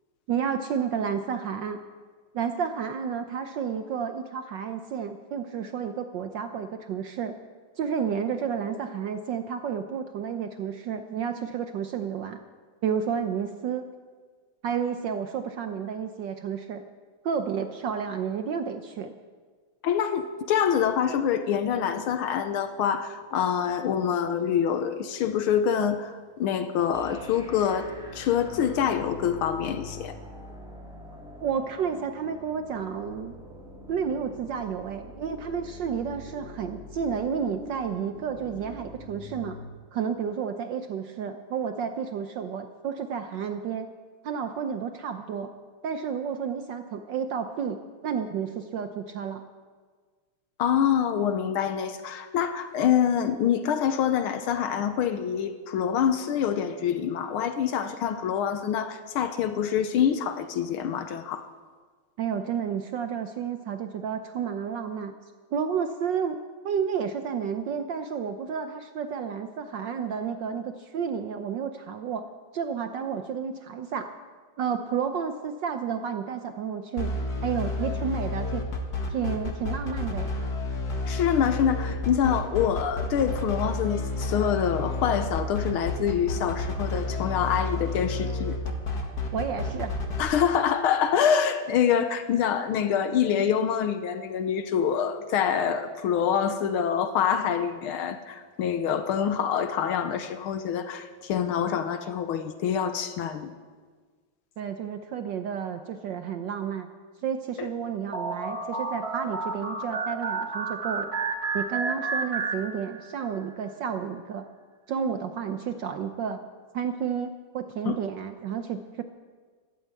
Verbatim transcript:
你要去那个蓝色海岸。蓝色海岸呢，它是一个一条海岸线，并不是说一个国家或一个城市，就是沿着这个蓝色海岸线，它会有不同的一些城市，你要去这个城市里玩，比如说尼斯，还有一些我说不上名的一些城市，特别漂亮，你一定得去。哎，那这样子的话，是不是沿着蓝色海岸的话，呃，我们旅游是不是更那个租个车自驾游更方便一些？我看了一下，他们跟我讲，他们没有自驾游哎，因为他们是离的是很近的，因为你在一个就是沿海一个城市嘛，可能比如说我在 A 城市和我在 B 城市，我都是在海岸边，看到风景都差不多。但是如果说你想从 A 到 B，那你肯定是需要租车了。哦，我明白你的意思。那，嗯、你刚才说的蓝色海岸会离普罗旺斯有点距离吗？我还挺想去看普罗旺斯。那夏天不是薰衣草的季节吗？正好。哎呦，真的，你说到这个薰衣草，就知道充满了浪漫。普罗旺斯它应该也是在南边，但是我不知道它是不是在蓝色海岸的那个那个区域里面，我没有查过。这个话，待会儿我去给你查一下。呃，普罗旺斯夏季的话，你带小朋友去，哎呦，也挺美的，挺挺挺浪漫的。是呢，是呢。你想，我对普罗旺斯的所有的幻想都是来自于小时候的琼瑶阿姨的电视剧。我也是。那个，你想那个《一帘幽梦》里面那个女主在普罗旺斯的花海里面那个奔跑徜徉的时候，觉得天哪，我长大之后我一定要去那里。对，就是特别的，就是很浪漫。所以其实如果你要来，其实在巴黎这边，你只要待个两天就够了。你刚刚说那个景点，上午一个，下午一个，中午的话你去找一个餐厅或甜点，然后去吃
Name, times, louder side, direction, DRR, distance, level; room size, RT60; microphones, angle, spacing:
voice 1, 0.3-1.8 2.3-7.4 7.8-12.4 12.8-13.8 14.6-16.8 17.2-19.1 31.4-33.4 33.9-39.5 39.9-43.9 44.2-45.5 45.8-49.4 62.2-65.1 65.5-66.4 66.6-72.2 72.5-74.1 74.6-77.1 77.4-78.6 79.1-80.3 89.3-89.9 104.6-106.9 107.2-111.1 111.5-114.4 114.9-116.4 116.7-119.0, right 7 dB, 65° right, 7 dB, 1.3 m, -31 dB
voice 2, 19.8-30.2 50.6-61.5 81.1-88.6 90.2-103.5 107.6-107.7 117.9-118.0, left 8 dB, 80° left, 9 dB, 1.7 m, -26 dB
Fall-And-Sweep, 26.9-39.7, left 1 dB, ahead, 2.5 m, -44 dB
sound 1, 77.0-90.2, left 3 dB, 45° left, 2.2 m, -30 dB
sound 2, 108.1-113.2, right 4 dB, 35° right, 1.3 m, -31 dB
13.0 x 12.5 x 8.2 m, 1.5 s
omnidirectional pair, 2.4 m